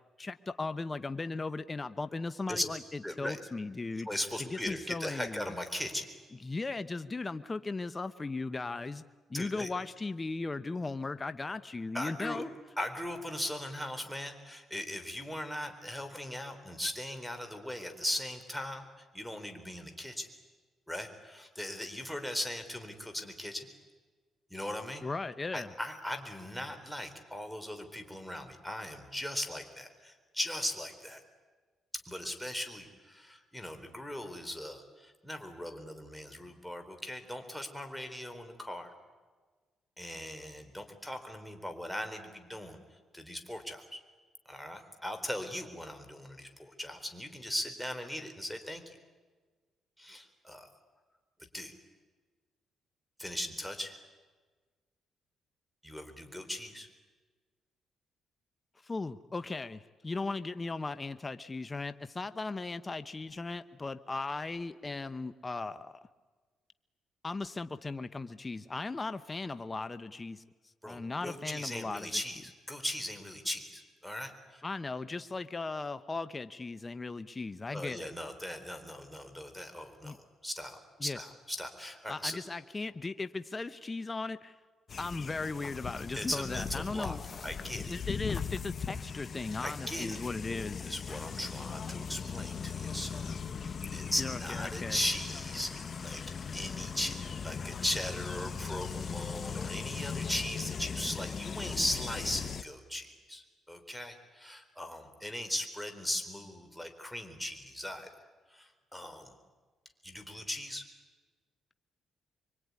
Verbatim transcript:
check the oven, like I'm bending over to, and I bump into somebody, it's, like it tilts man. me, dude. You ain't supposed it to be able to get so the heck out of my kitchen. Yeah, just dude, I'm cooking this up for you guys. You dude, go man. watch T V or do homework. I got you. You I know. Grew, I grew up in a southern house, man. If you are not helping out and staying out of the way at the same time, you don't need to be in the kitchen, right? You've heard that saying, too many cooks in the kitchen. You know what I mean? Right, yeah. I, I, I do not like all those other people around me. I am just like that. Just like that. But especially, you know, the grill is uh, never rub another man's rhubarb, okay? Don't touch my radio in the car. And don't be talking to me about what I need to be doing to these pork chops. All right? I'll tell you what I'm doing to these pork chops, and you can just sit down and eat it and say thank you. Uh, but dude, finishing touch, you ever do goat cheese? Ooh, okay. You don't want to get me on my anti-cheese rant. It's not that I'm an anti-cheese rant, but I am, uh, I'm a simpleton when it comes to cheese. I am not a fan of a lot of the cheeses. Bro, I'm not a fan of a lot really of the cheese. cheese. Goat cheese ain't really cheese, all right? I know, just like uh, hog head cheese ain't really cheese. I uh, get yeah, it. No, that, no, no, no, no, that, oh, no, stop, yeah. stop, stop. All right, I, so, I just, I can't, do, if it says cheese on it, I'm very weird about it. Just know that. I don't know. I get it. it. It is. It's a texture thing, honestly, is what it is. This is what I'm trying to explain to you, son. It's yeah, okay, not okay. a cheese like any cheese, like a cheddar or provolone or any other cheese that you slice. You ain't slicing goat cheese, okay? Um, it ain't spreading smooth like cream cheese either. Um, you do blue cheese?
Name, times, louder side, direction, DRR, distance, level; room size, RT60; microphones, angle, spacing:
voice 1, 0.2-4.1 4.4-5.5 6.4-9.0 9.3-12.5 25.0-25.7 58.8-66.0 67.2-70.4 70.8-72.2 74.6-78.1 80.0-80.2 81.0-81.2 82.1-84.5 85.0-87.2 87.9-90.9 94.2-95.0, left 3 dB, 25° left, 12 dB, 1.0 m, -37 dB
voice 2, 3.0-3.4 4.1-6.1 9.3-9.7 11.9-12.4 12.8-20.3 20.9-23.7 24.5-25.0 25.5-31.2 32.1-38.9 40.0-42.8 43.1-44.0 44.5-49.0 50.0-50.7 51.5-51.7 53.2-54.0 55.8-56.9 70.8-74.6 77.7-82.4 86.1-87.2 87.4-87.9 89.6-90.2 90.8-95.7 96.0-96.2 96.5-108.1 108.5-109.4 110.0-110.9, left 1 dB, 5° left, 6 dB, 4.2 m, -38 dB
sound 1, 84.9-102.6, left 6 dB, 45° left, 1.5 m, -39 dB
25.5 x 24.0 x 9.7 m, 1.4 s
cardioid pair, 90°, 0 cm